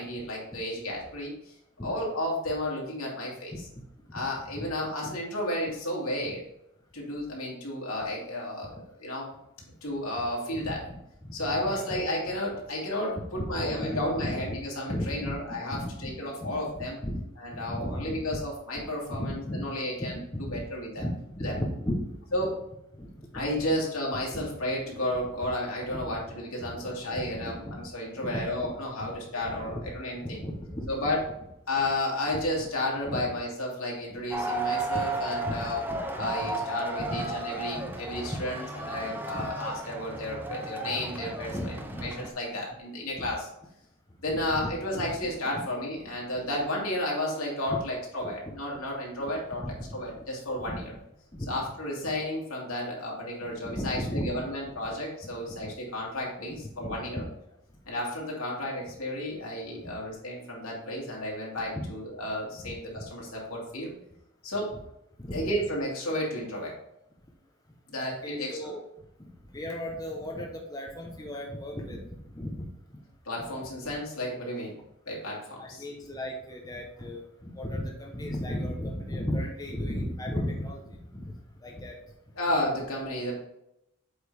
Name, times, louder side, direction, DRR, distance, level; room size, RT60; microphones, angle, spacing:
voice 1, 0.0-3.6 4.1-6.4 6.9-9.3 9.8-10.8 11.3-17.0 17.4-21.0 21.4-21.5 22.3-22.5 23.3-30.4 30.9-31.2 31.7-35.8 36.2-43.5 44.2-49.6 49.9-50.9 51.5-57.2 57.9-63.9 64.4-64.7 65.3-66.7 67.9-68.7 73.2-74.8 75.1-75.8 82.3-83.4, left 1 dB, 85° left, -3 dB, 2.6 m, -32 dB
voice 2, 10.6-11.0 11.4-11.8 13.3-14.6 14.9-16.1 16.4-17.2 17.5-18.2 19.1-19.6 20.0-20.6 21.0-22.0 23.0-23.1 23.3-23.4 25.9-26.1 26.6-27.7 28.2-28.7 29.4-29.9 30.2-30.9 33.0-33.2 34.9-35.0 35.4-35.7 36.2-36.3 37.0-37.3 37.7-38.0 38.3-38.4 39.3-39.5 41.0-41.1 41.5-42.1 43.2-43.3 44.3-44.7 47.7-47.8 49.6-50.0 50.7-51.0 51.3-51.5 53.4-54.4 55.6-55.7 56.5-57.2 61.7-61.9 62.6-62.7 65.2-65.5 68.2-68.8 69.5-72.0 72.3-72.7 75.6-80.8 81.1-81.3 81.6-82.0, equal, 15° left, 1 dB, 0.8 m, -35 dB
sound 1, 34.3-42.3, right 2 dB, 10° right, 0.6 m, -34 dB
8.0 x 5.2 x 3.4 m, 0.83 s
head